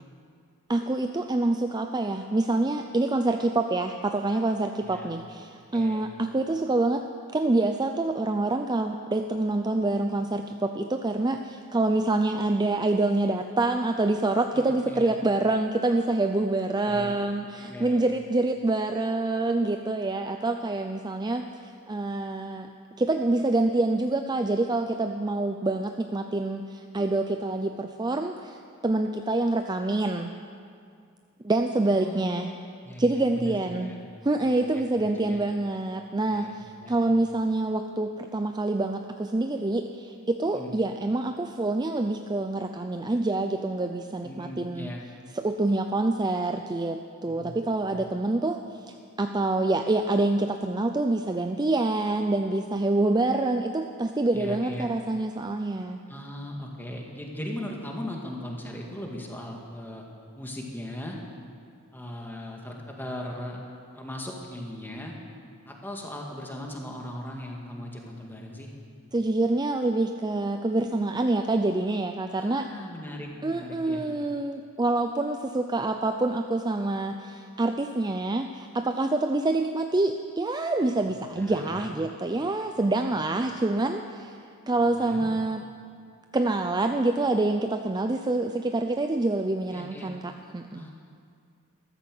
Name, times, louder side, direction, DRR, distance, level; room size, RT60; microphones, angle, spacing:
voice 1, 0.7-7.0 7.3-22.7 23.0-30.3 31.4-32.5 33.0-33.9 34.2-44.9 45.3-48.6 49.2-56.0 69.1-72.7 73.4-84.4 84.7-85.6 86.3-90.8, right 2 dB, 20° right, 6 dB, 0.5 m, -26 dB
voice 2, 4.8-5.1 5.7-6.0 14.5-15.1 16.8-17.2 17.7-18.0 31.9-32.5 32.8-34.0 34.4-35.4 36.3-37.0 40.5-40.7 44.2-45.0 47.2-47.6 47.9-48.0 54.3-54.9 56.1-60.0 60.4-61.2 61.9-63.6 63.9-65.1 65.7-68.7 72.4-74.0 81.3-81.9 84.8-85.3 89.7-90.1 90.7-90.9, left 1 dB, 10° left, -1 dB, 2.1 m, -38 dB
14.0 x 13.0 x 7.8 m, 2.3 s
head